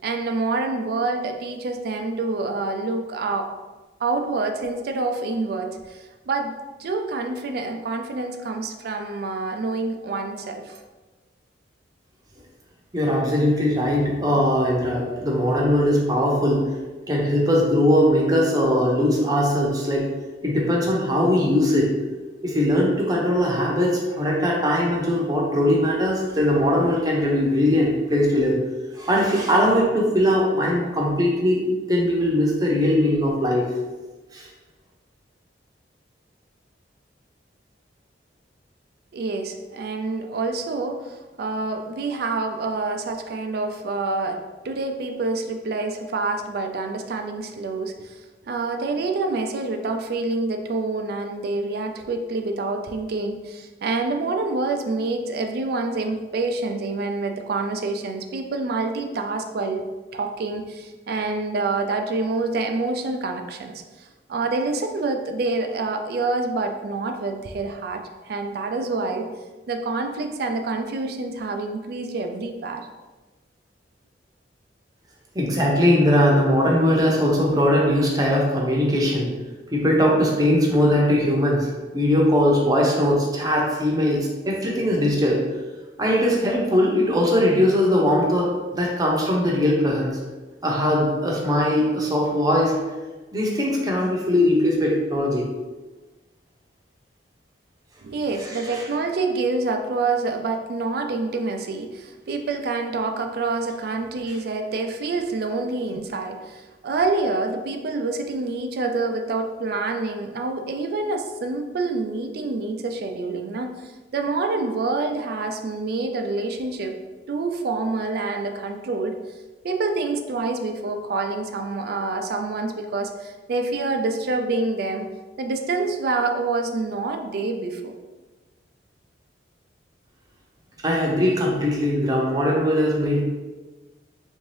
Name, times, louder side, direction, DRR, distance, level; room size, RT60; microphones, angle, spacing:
voice 1, 0.0-3.5 4.0-6.5 6.8-10.8 39.1-44.4 44.6-48.2 48.5-59.8 60.1-69.3 69.7-72.9 98.0-117.0 117.3-119.1 119.6-125.1 125.4-128.0, right 3 dB, 60° right, 5 dB, 0.4 m, -27 dB
voice 2, 12.9-16.6 17.1-20.1 20.4-21.9 22.4-28.6 28.9-33.7 34.3-34.5 75.3-79.3 79.7-85.4 86.0-90.1 90.6-92.8 93.3-95.5 98.7-98.8 130.8-133.2, equal, 20° right, -2 dB, 0.7 m, -20 dB
3.5 x 2.6 x 3.2 m, 1.2 s
head